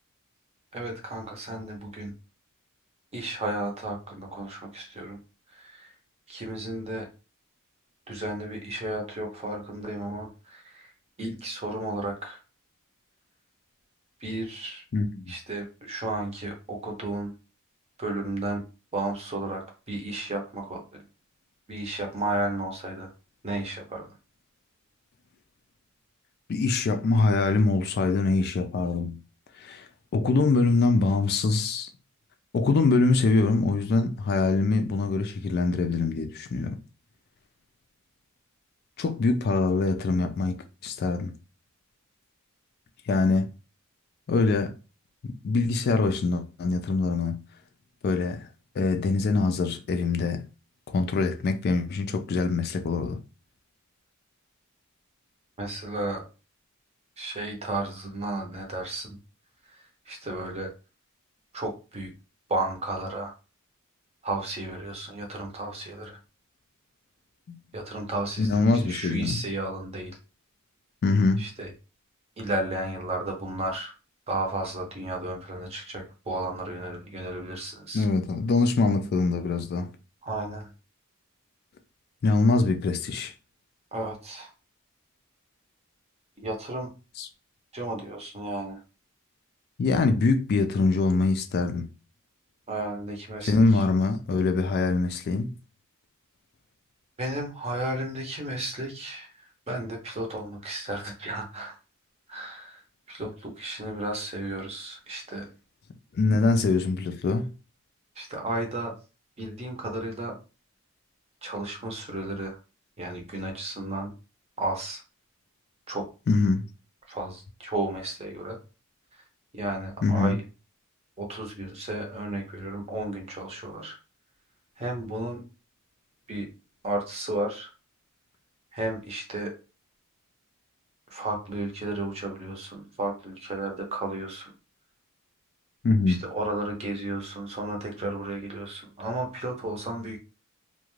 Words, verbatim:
Evet kanka senle bugün iş hayatı hakkında konuşmak istiyorum. İkimizin de düzenli bir iş hayatı yok farkındayım ama ilk sorum olarak bir Hı hı. işte şu anki okuduğun bölümden bağımsız olarak bir iş yapmak ol- bir iş yapma hayalin olsaydı ne iş yapardın? Bir iş yapma hayalim olsaydı ne iş yapardım? Okuduğum bölümden bağımsız, okuduğum bölümü seviyorum. O yüzden hayalimi buna göre şekillendirebilirim diye düşünüyorum. Çok büyük paralarla yatırım yapmayı isterdim. Yani öyle bilgisayar başından yatırımlarımı böyle e, denize nazır evimde kontrol etmek benim için çok güzel bir meslek olurdu. Mesela şey tarzına ne dersin? İşte böyle çok büyük bankalara tavsiye veriyorsun, yatırım tavsiyeleri. Yatırım tavsiyesi dediğim İnanılmaz işte bir şey şu değil mi? hisseyi alın değil. Hı hı. İşte ilerleyen yıllarda bunlar daha fazla dünyada ön plana çıkacak. Bu alanlara yönel yönelebilirsiniz. Evet, danışmanlık tadında biraz daha. Aynen. İnanılmaz bir prestij. Evet. Yatırımcı mı diyorsun yani? Yani büyük bir yatırımcı olmayı isterdim. Hayalindeki Senin var meslek. mı öyle bir hayal mesleğin? Benim hayalimdeki meslek ben de pilot olmak isterdim ya. Pilotluk işini biraz seviyoruz. İşte Neden seviyorsun pilotluğu? işte ayda bildiğim kadarıyla çalışma süreleri yani gün açısından az. Çok Hı hı. fazla çoğu mesleğe göre. Yani Hı hı. ay otuz günse örnek veriyorum on gün çalışıyorlar. Hem bunun bir artısı var. Hem işte farklı ülkelere uçabiliyorsun. Farklı ülkelerde kalıyorsun. Hı hı. İşte oraları geziyorsun. Sonra tekrar buraya geliyorsun. Ama pilot olsam büyük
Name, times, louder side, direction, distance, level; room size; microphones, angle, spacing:
voice 1, 0.7-2.1 3.1-5.2 5.5-5.9 6.3-7.1 8.1-10.9 11.2-12.4 14.2-14.8 15.3-17.3 18.0-18.6 18.9-21.0 21.7-23.1 23.4-24.1 55.6-56.3 57.2-59.2 59.7-60.7 61.5-62.1 62.5-63.3 64.2-66.2 67.7-70.2 71.4-71.7 72.4-73.9 74.3-78.0 80.2-80.7 83.9-84.5 86.4-86.9 87.7-88.8 92.7-93.8 97.2-101.8 102.3-102.8 103.1-105.5 108.2-108.9 109.4-110.4 111.4-112.6 113.0-114.1 114.6-115.0 115.9-116.1 117.1-118.6 119.1-119.2 119.5-120.4 121.2-124.0 124.8-125.4 126.3-126.5 126.8-127.7 128.7-129.5 131.1-134.5 136.1-140.2, right 2 dB, 30° right, 0.7 m, -33 dB
voice 2, 14.9-15.3 26.5-29.2 29.6-29.9 30.1-31.9 32.5-36.8 39.0-41.4 43.1-43.5 44.3-44.7 45.2-47.4 48.0-48.5 48.8-50.5 50.9-53.2 68.4-69.4 71.0-71.5 77.9-79.9 82.2-83.3 87.2-87.3 89.8-91.9 93.5-95.5 106.1-107.5 116.3-116.7 120.0-120.4 135.8-136.2, left 3 dB, 45° left, 0.3 m, -24 dB
2.4 x 2.2 x 3.0 m
head